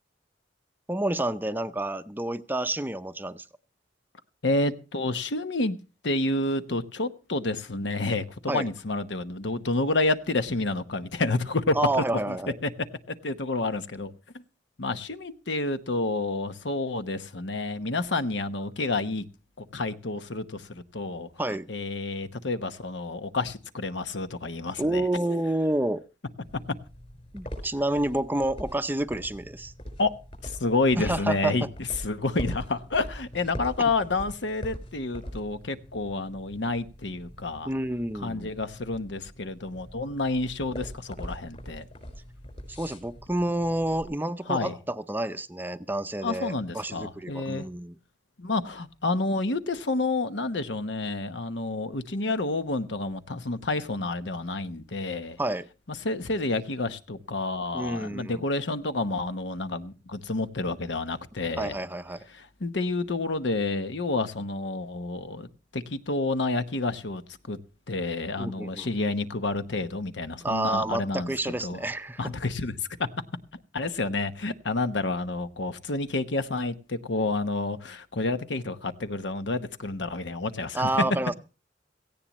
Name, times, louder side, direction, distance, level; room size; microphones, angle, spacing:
voice 1, 0.9-3.5 8.5-8.7 11.7-12.6 21.4-21.7 24.8-26.0 27.3-29.7 31.0-31.7 33.8-33.9 37.6-38.5 42.7-48.0 55.4-55.7 57.7-58.4 61.6-62.2 68.4-68.9 70.4-72.2 80.7-81.3, right 1 dB, 10° right, 0.6 m, -29 dB
voice 2, 4.4-5.8 6.0-12.4 12.6-12.7 13.1-14.1 14.8-19.2 19.6-21.3 21.7-25.1 30.0-30.1 30.4-31.7 32.0-37.7 38.2-41.9 44.5-44.7 46.2-47.7 48.4-55.4 56.0-61.7 62.3-67.2 67.5-67.6 67.9-71.8 72.2-72.7 73.7-80.9, left 2 dB, 75° left, 1.1 m, -29 dB
sound 1, 26.4-44.0, equal, 35° left, 4.9 m, -42 dB
17.5 x 15.5 x 3.1 m
head